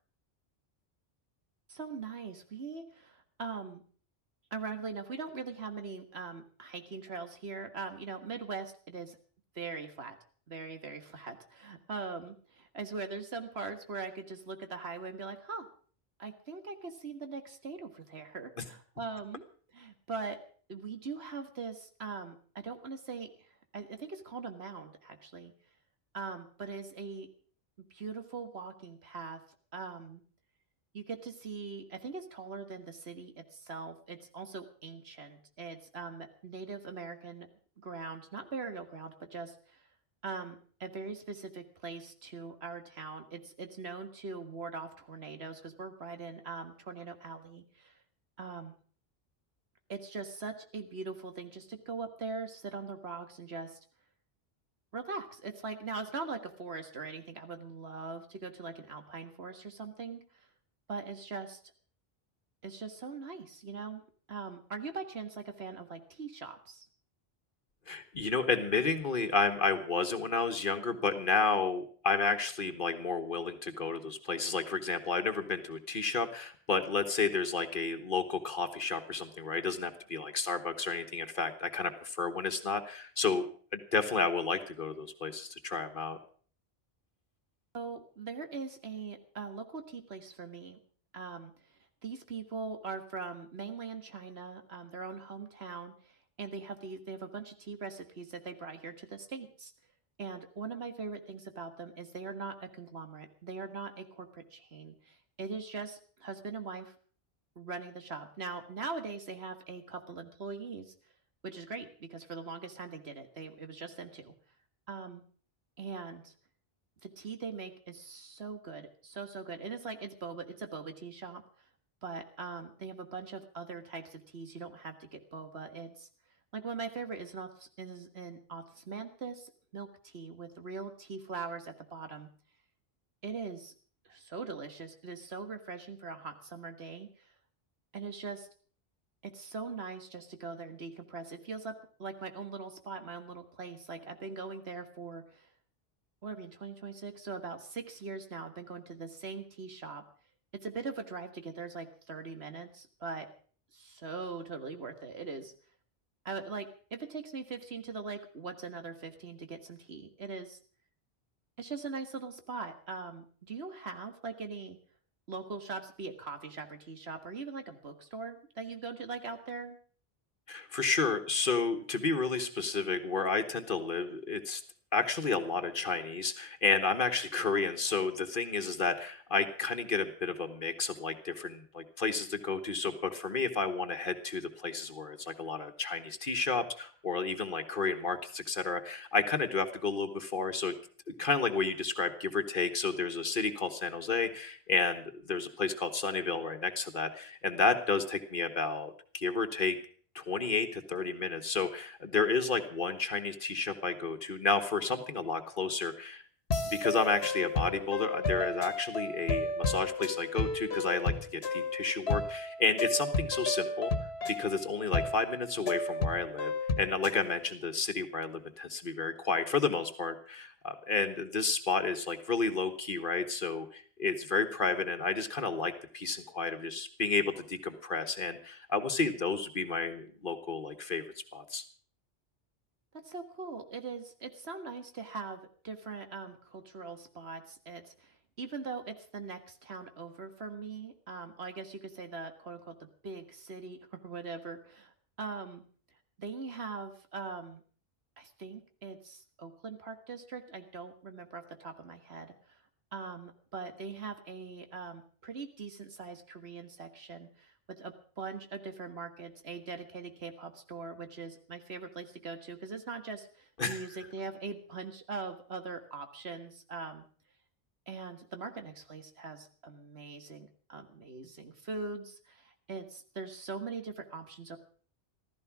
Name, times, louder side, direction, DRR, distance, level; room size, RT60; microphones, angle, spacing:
voice 1, 1.7-3.8 4.5-9.2 9.6-10.2 10.5-15.7 16.2-19.5 19.7-20.4 20.7-23.5 23.7-25.5 26.1-27.3 27.9-29.4 29.7-30.2 30.9-37.5 37.8-39.8 40.2-47.9 48.4-48.7 49.9-53.8 54.9-60.5 60.9-61.6 62.6-64.0 64.3-66.9 87.7-90.8 91.1-91.5 92.0-99.7 100.2-106.9 107.6-110.9 111.4-114.3 114.9-115.2 115.8-116.3 117.0-121.4 122.0-126.1 126.5-132.3 133.2-133.7 134.1-137.3 137.9-138.5 139.2-145.5 146.2-150.0 150.5-153.3 153.7-155.5 156.3-160.6 161.6-164.8 165.3-169.8 232.9-245.6 246.2-247.6 248.2-252.6 252.9-267.0 267.9-274.6, right 4 dB, 85° right, 7 dB, 1.9 m, -41 dB
voice 2, 67.9-86.2 170.5-174.6 174.9-190.7 191.1-199.8 200.1-206.2 206.6-213.9 214.3-231.0 231.3-231.6 263.6-263.8, left 4 dB, 55° left, 7 dB, 1.4 m, -31 dB
sound 1, 206.5-217.2, left 3 dB, 85° left, 1.5 m, -33 dB
15.5 x 13.5 x 5.9 m, 0.44 s
omnidirectional pair, 1.0 m